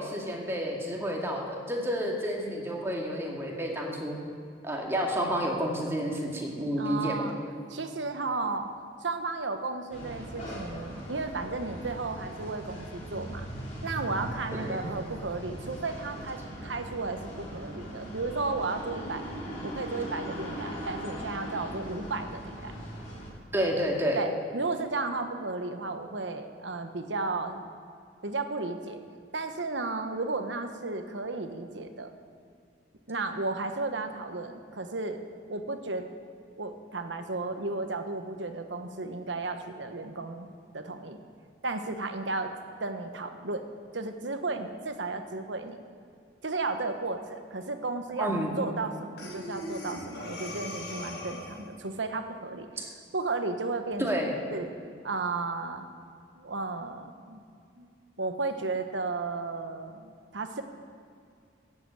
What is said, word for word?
事先被知会到的，这这这件事情就会有点违背当初呃要双方有共识这件事情，你理解吗？嗯、其实哈、哦，双方有共识这件事情，因为反正你最后还是会公司做嘛。那我要看那个合不合理，除非他开开出来是不合理的。比如说我要做一百，我可以做一百个订单，但是我现在要叫我做五百个订单。对对对。对，如果是这样的话不合理的话，我会呃比较比较不理解。但是呢，如果那是可以理解的，那我还是会跟他讨论。可是我不觉得，我坦白说，以我角度，我不觉得公司应该要取得员工的同意。但是他应该要跟你讨论，就是知会你，至少要知会你，就是要有这个过程。可是公司要做到什么，就是要做到什么，我觉得这件事是蛮正常的，除非它不合理，不合理就会变成是啊，呃，呃，我会觉得它是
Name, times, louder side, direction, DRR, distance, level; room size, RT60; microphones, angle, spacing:
voice 1, 0.0-4.2 4.6-7.1 14.5-14.8 23.5-24.2 48.2-48.5 52.8-52.9 54.0-54.4, equal, 15° right, -1 dB, 2.2 m, -30 dB
voice 2, 6.8-7.4 7.7-8.7 9.0-13.5 13.8-19.3 19.6-22.8 24.1-27.6 28.2-29.0 29.3-32.1 33.1-36.0 36.6-40.5 40.7-41.2 41.6-42.5 42.8-43.6 43.9-45.8 46.4-52.7 53.1-54.7 55.0-55.9 56.3-57.4 57.8-57.9 58.2-60.6, right 3 dB, 75° right, 7 dB, 1.2 m, -34 dB
sound 1, 9.9-23.3, equal, 40° left, 3.6 m, -40 dB
Breathing, 49.2-51.7, left 1 dB, 60° left, 3.4 m, -39 dB
14.0 x 7.9 x 8.8 m, 2.4 s
head